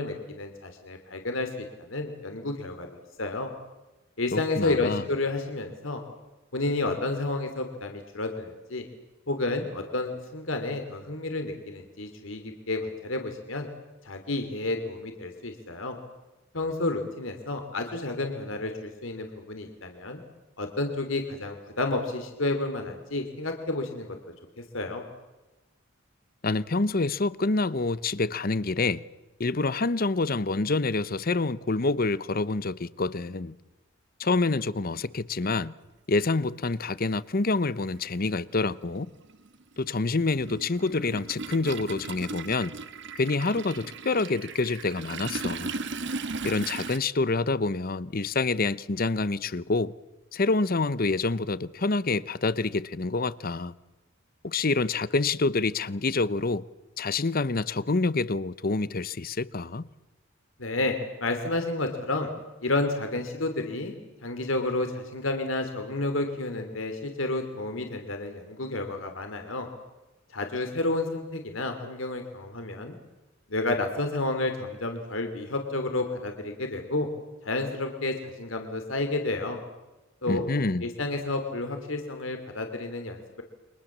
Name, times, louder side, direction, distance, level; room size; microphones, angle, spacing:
voice 1, 0.0-2.9 3.2-3.5 4.2-6.0 6.5-8.8 9.3-13.7 14.0-16.0 16.5-20.2 20.6-24.2 24.6-25.0 60.6-60.9 61.2-62.3 62.6-63.9 64.2-69.7 70.3-73.0 73.5-77.1 77.4-79.6 80.2-80.5 80.8-83.4, left 2 dB, 85° left, 3.0 m, -30 dB
voice 2, 4.3-5.0 26.4-29.0 29.4-33.5 34.2-35.8 36.1-39.1 39.8-42.8 43.1-45.7 46.4-49.9 50.3-53.7 54.4-56.6 57.0-59.9 80.3-80.9, left 3 dB, 45° left, 0.8 m, -27 dB
Toilet flush, 36.5-36.6 37.9-38.0 38.4-47.0, right 4 dB, 65° right, 1.5 m, -37 dB
29.5 x 24.0 x 7.4 m
head